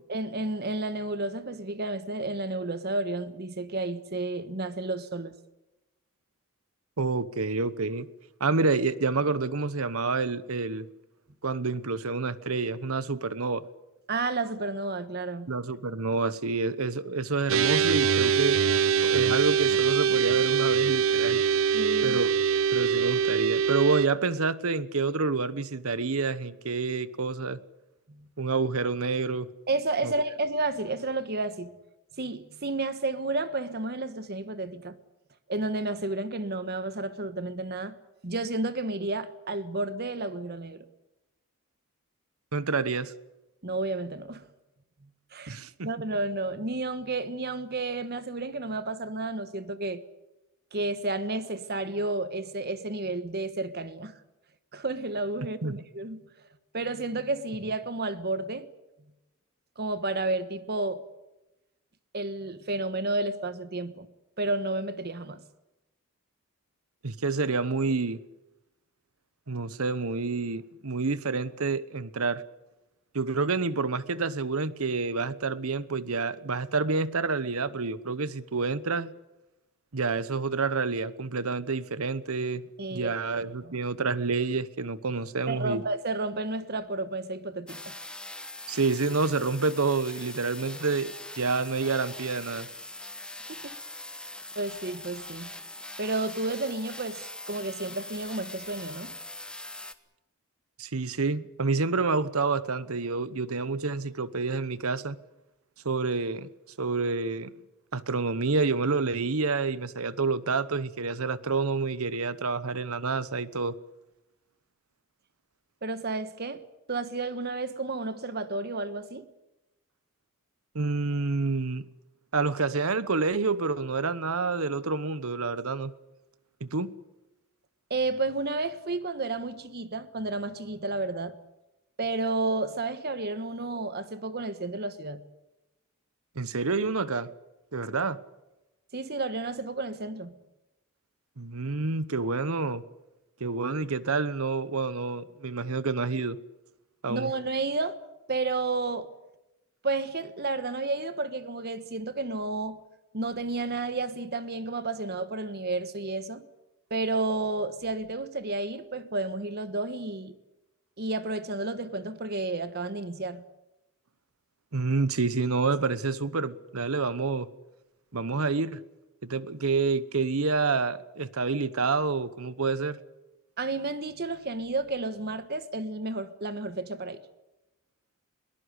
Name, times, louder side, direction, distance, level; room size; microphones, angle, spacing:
voice 1, 0.1-5.4 14.1-15.5 21.7-22.2 28.1-28.2 29.7-31.7 32.2-35.0 35.5-38.0 38.2-40.8 43.6-44.4 45.3-45.6 45.8-50.0 50.7-54.1 54.7-56.2 56.7-58.7 59.8-61.0 62.1-64.1 64.4-65.4 82.8-83.7 85.5-87.8 93.5-93.7 94.5-95.5 96.0-97.2 97.5-99.1 115.8-116.6 116.9-119.3 127.9-131.4 132.0-135.2 138.9-140.3 147.1-148.0 148.3-149.1 149.8-152.8 153.1-156.4 156.9-160.3 161.0-163.4 173.6-177.2, right 2 dB, 50° right, 1.3 m, -31 dB
voice 2, 7.0-8.1 8.4-10.9 11.4-13.6 15.5-18.6 19.0-21.4 22.0-22.3 22.7-27.6 28.4-29.5 30.0-30.1 42.5-43.1 45.5-45.9 55.6-55.7 67.0-68.2 69.5-72.4 73.1-79.1 79.9-82.6 82.9-85.8 88.7-92.7 100.8-105.2 105.8-106.5 106.8-107.5 107.9-113.7 120.7-121.8 122.3-125.9 126.6-126.9 136.4-137.3 137.7-138.2 141.4-142.8 143.4-146.4 147.0-147.3 164.7-167.5 168.1-168.8 169.2-173.0, right 4 dB, 85° right, 1.1 m, -28 dB
sound 1, 17.5-24.1, right 7 dB, 70° right, 0.8 m, -23 dB
sound 2, 87.7-99.9, left 2 dB, 5° left, 1.1 m, -42 dB
22.0 x 19.5 x 8.2 m
head